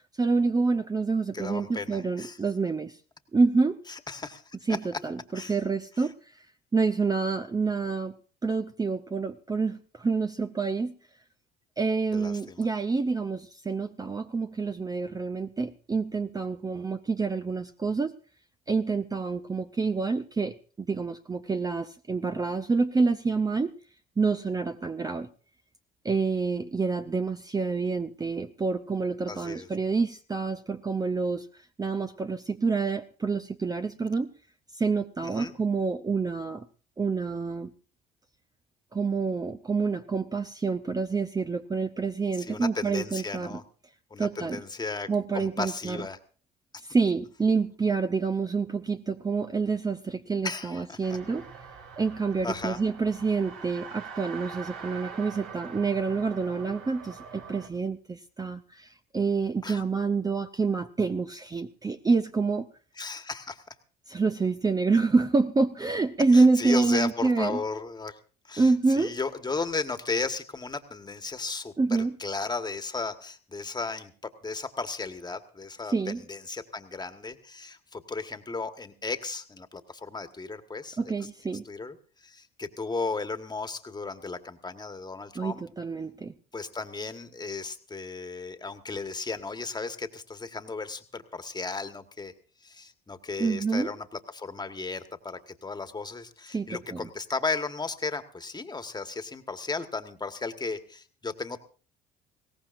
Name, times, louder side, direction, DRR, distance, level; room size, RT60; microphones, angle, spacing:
voice 1, 0.2-3.0 3.3-3.8 4.7-6.5 6.7-10.9 11.8-18.1 18.7-23.7 24.2-25.3 26.0-31.5 31.8-34.3 34.7-36.6 37.0-37.7 38.9-43.6 44.2-44.6 45.1-46.0 46.8-51.5 52.0-62.7 64.1-67.6 68.6-69.1 71.8-72.1 75.9-76.2 81.0-81.6 85.4-86.3 93.4-93.9 96.5-97.1, right 4 dB, 20° right, 9 dB, 0.6 m, -27 dB
voice 2, 1.3-2.4 3.9-4.8 5.3-5.6 6.0-6.1 12.1-12.6 29.3-29.7 35.2-35.6 42.4-43.6 44.1-45.1 45.3-46.2 50.4-51.2 52.4-52.8 59.6-59.8 63.0-63.6 66.3-68.2 68.4-81.1 81.6-85.6 86.5-92.3 92.6-94.1 94.3-101.6, left 4 dB, 20° left, 8 dB, 1.5 m, -35 dB
sound 1, 51.0-57.7, right 6 dB, 75° right, 2.6 m, -44 dB
21.0 x 17.5 x 2.6 m, 0.40 s
supercardioid pair, 75°, 20 cm